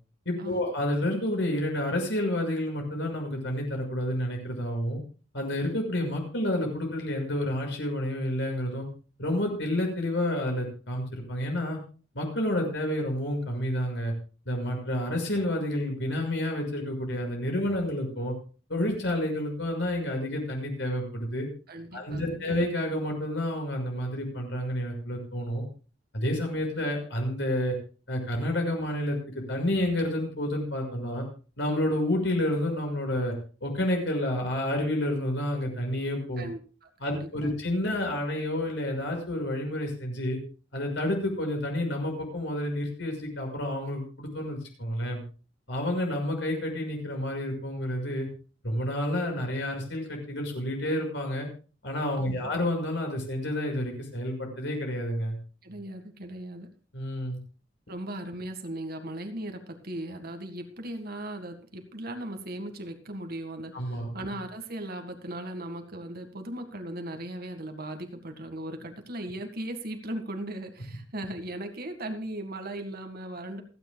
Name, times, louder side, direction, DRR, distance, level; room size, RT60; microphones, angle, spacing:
voice 1, 0.2-5.0 5.3-8.9 9.2-11.8 12.1-14.1 14.5-18.3 18.7-21.5 21.9-25.7 26.1-27.7 28.1-31.2 31.6-33.3 33.6-36.4 37.0-40.4 40.7-45.2 45.7-48.3 48.6-51.5 51.8-55.4 56.9-57.4 63.7-64.1, left 1 dB, 70° left, 2 dB, 6.2 m, -29 dB
voice 2, 21.7-22.5 36.4-37.5 52.2-52.5 55.6-56.7 57.9-73.6, right 1 dB, 55° right, 6 dB, 2.0 m, -38 dB
28.0 x 9.5 x 2.3 m, 0.37 s
head